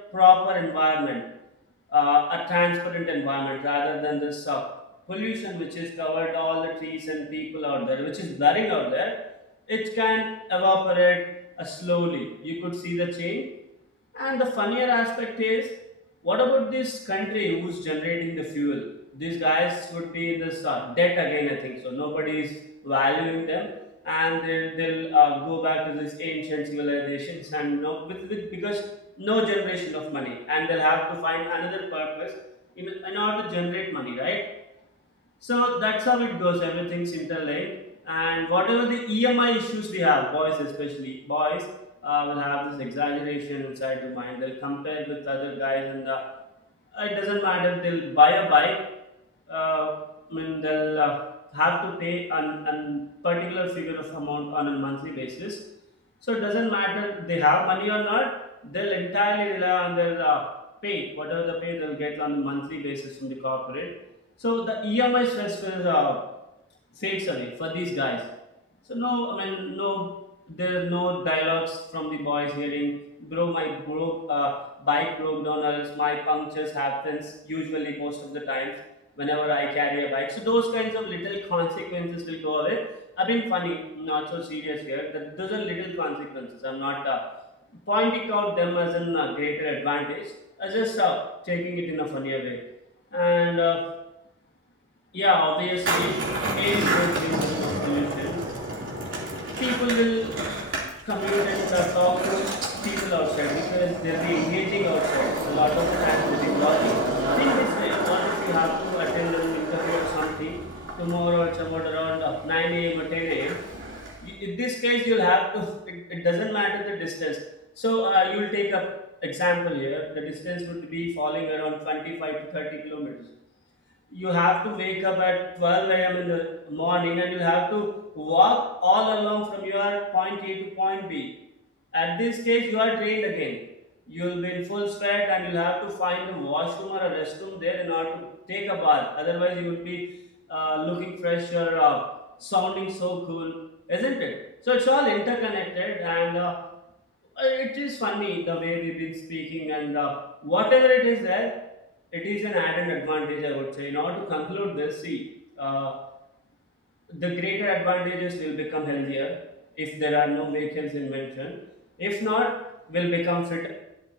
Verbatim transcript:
proper environment, uh, a transparent environment, rather than this uh, pollution which is covered all the trees and people out there, which is blurring out there. It can evaporate uh, slowly. You could see the change. And the funnier aspect is, what about this country who's generating the fuel? These guys would be in this uh, debt again, I think so. Nobody is valuing them, and they'll, they'll uh, go back to this ancient civilizations, and no, with, with because no generation of money, and they'll have to find another purpose in, in order to generate money, right? So that's how it goes. Everything's interlinked, and whatever the E M I issues we have, boys especially, boys uh, will have this exaggeration inside the mind. They'll compare with other guys, and uh, it doesn't matter. They'll buy a bike. Uh, I mean, they'll uh, have to pay an, an particular figure of amount on a monthly basis. So it doesn't matter they have money or not. They'll entirely rely on their uh, pay, whatever the pay they'll get on a monthly basis from the corporate. So the E M I stress will uh, fades away for these guys. So no, I mean, no, there are no dialogues from the boys hearing, bro, my broke uh, bike broke down, or else my punctures happens usually most of the times whenever I carry a bike. So those kinds of little consequences will go away. I've been funny, not so serious here. That those are little consequences. I'm not uh, pointing out them as a uh, greater advantage. I'm just uh, taking it in a funnier way. And uh, yeah, obviously, age will be some pollution. People will commute and uh, talk to people outside because they'll be engaging outside. A lot of the time they'll be walking. Think this way, what if you have to attend an interview or something tomorrow at somewhat around uh, nine a m or ten a m? In this case, you'll have to, it, it doesn't matter the distance. So uh, you'll take an example here. The distance would be falling around twenty-five to thirty kilometers. You have to wake up at twelve a m in the morning, and you'll have to walk all along from your point A to point B. At this stage, you are drained again. You'll be in full sweat, and you'll have to find a washroom or a restroom there in order to take a bath. Otherwise, you would be uh, looking fresh or uh, sounding so cool, isn't it? So it's all interconnected, and uh, it is funny the way we've been speaking, and uh, whatever it is there, it is an added advantage, I would say. In order to conclude this, see, uh, the greater advantages will become healthier if there are no vehicles invention. If not, will become fit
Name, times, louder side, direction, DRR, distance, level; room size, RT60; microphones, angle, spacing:
voice 1, 0.1-1.2 1.9-4.6 5.1-9.1 9.7-11.2 11.6-13.4 14.1-15.7 16.2-18.8 19.1-22.5 22.8-23.7 24.0-28.8 29.2-32.3 32.8-34.4 35.4-37.7 38.1-41.6 42.0-46.2 46.9-48.8 49.5-49.9 50.3-51.2 51.5-55.6 56.3-58.3 58.6-60.4 60.8-63.9 64.4-66.2 67.0-68.2 68.9-70.1 70.5-74.5 74.8-78.7 79.2-82.8 83.2-87.2 87.9-90.3 90.6-91.2 91.4-92.6 93.1-93.8 95.1-96.2 96.6-98.4 99.6-100.3 101.0-102.5 102.8-107.0 107.4-110.6 111.0-113.6 114.2-117.4 117.8-118.8 119.2-123.1 124.1-127.9 128.1-131.3 131.9-133.6 134.1-140.0 140.5-142.0 142.4-143.5 143.9-144.3 144.6-146.5 147.4-150.1 150.4-151.5 152.1-155.2 155.6-155.9 157.1-159.3 159.8-161.5 162.0-162.5 162.9-163.7, left 2 dB, 60° left, -3 dB, 1.8 m, -25 dB
Skateboard, 95.7-114.3, right 1 dB, 90° right, 3.3 m, -29 dB
16.0 x 12.5 x 2.9 m, 0.88 s
head